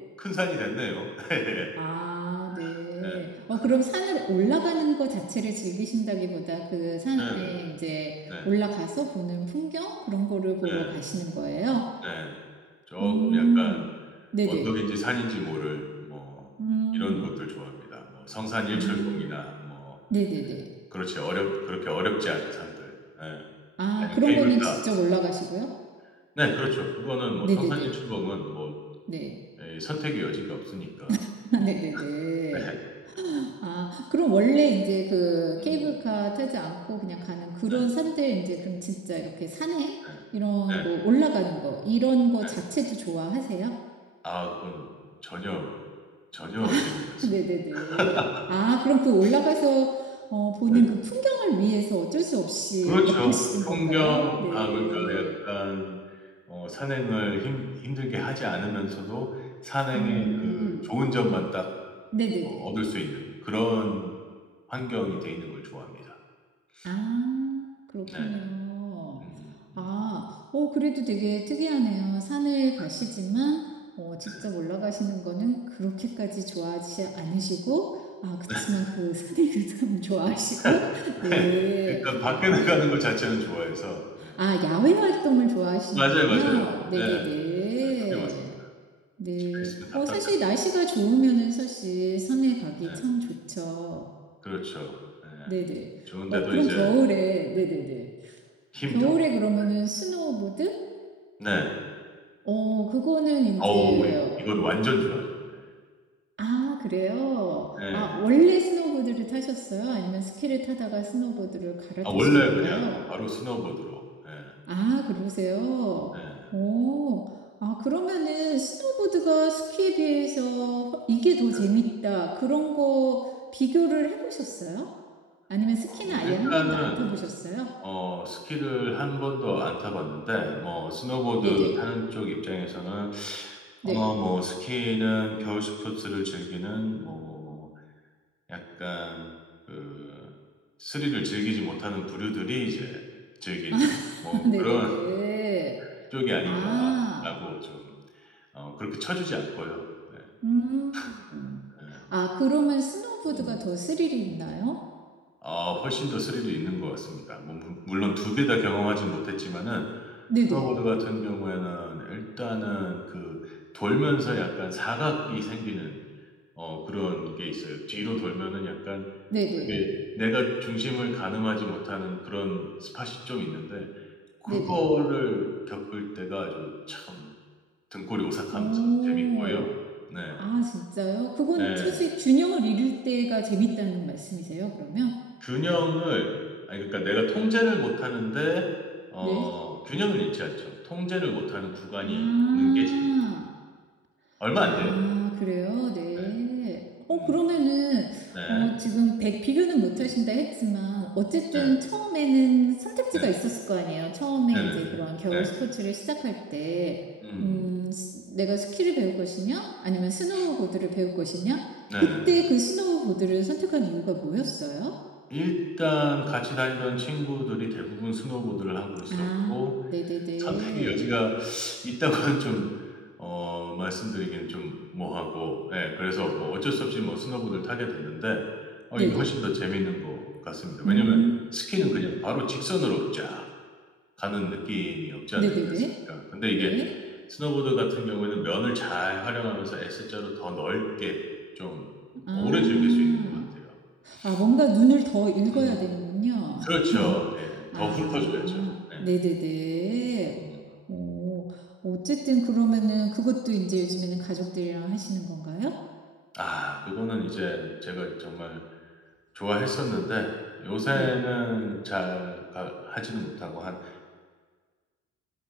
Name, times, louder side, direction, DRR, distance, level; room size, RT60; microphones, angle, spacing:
voice 1, 0.2-1.7 2.5-3.3 3.6-3.7 7.2-7.5 8.3-8.5 10.6-10.9 12.0-12.4 12.9-13.8 14.5-16.5 16.9-20.0 20.9-23.5 24.0-24.8 26.4-28.8 29.6-31.2 32.5-32.7 35.6-35.9 37.7-37.8 40.0-40.2 40.7-40.9 42.4-42.5 44.2-44.9 45.2-45.7 46.3-47.3 47.7-48.3 50.7-50.9 52.9-56.0 56.5-61.7 62.6-64.2 64.7-66.2 66.8-66.9 68.1-68.4 69.0-69.9 74.2-74.5 78.4-78.7 80.6-80.8 81.2-81.5 81.9-84.4 85.9-86.7 87.0-87.3 87.8-88.3 89.5-90.2 92.8-93.0 94.4-95.0 95.2-95.5 96.1-97.0 98.7-99.1 101.4-101.7 103.6-105.6 107.8-108.2 112.0-114.5 116.1-116.5 125.8-127.0 127.8-133.6 133.8-137.7 138.5-139.3 139.7-140.3 140.8-143.0 143.4-144.0 144.2-144.9 146.1-147.0 147.2-147.9 148.5-149.8 150.1-150.3 150.9-151.1 151.7-152.0 153.3-153.6 155.4-166.0 166.6-169.0 169.5-169.9 170.2-173.9 174.4-177.3 177.9-178.8 179.0-179.7 180.1-180.5 181.6-182.0 185.4-186.3 186.7-188.7 189.1-193.1 194.4-195.0 196.1-196.4 197.1-197.3 198.3-198.7 200.0-200.1 201.5-201.7 203.1-203.3 204.5-205.0 205.3-205.5 207.2-207.7 210.3-210.5 211.9-212.3 215.3-219.7 220.4-222.7 223.2-228.4 228.9-231.2 231.5-233.5 234.2-235.5 236.1-236.8 237.4-241.2 241.6-241.9 242.3-243.3 244.2-244.4 245.5-245.8 246.6-248.6 248.9-249.1 250.3-250.6 256.3-258.6 259.4-264.1, left 1 dB, 5° left, 2 dB, 6.9 m, -29 dB
voice 2, 1.8-11.9 13.0-13.8 14.3-14.7 16.6-17.3 18.7-19.3 20.1-20.7 23.8-25.7 27.4-28.0 29.1-29.4 31.1-31.2 31.4-32.7 33.2-40.0 40.3-43.8 46.6-48.2 48.5-55.4 59.9-60.8 62.1-62.7 66.8-69.2 69.8-73.6 74.0-80.8 81.2-82.0 82.3-82.7 84.2-88.6 89.2-94.1 95.5-95.9 96.3-98.4 98.9-100.8 102.4-104.3 106.4-113.0 114.7-116.1 116.5-117.2 117.6-123.2 123.5-124.9 125.5-127.7 131.4-131.7 133.8-134.1 143.7-145.8 146.4-147.3 150.4-151.6 151.9-154.8 160.3-160.7 169.3-169.7 174.5-174.8 178.5-179.7 180.4-185.1 189.2-189.5 192.0-193.5 194.6-196.8 197.1-207.0 207.4-211.6 212.0-215.0 219.1-219.6 219.9-221.0 229.0-229.3 230.8-231.3 231.8-231.9 235.4-235.9 236.5-236.9 242.3-243.5 244.0-246.7 246.9-247.2 247.7-250.4 250.9-255.8 260.9-261.1, right 4 dB, 40° right, 2 dB, 2.4 m, -26 dB
27.0 x 20.5 x 7.6 m, 1.5 s
cardioid pair, 90°, 30 cm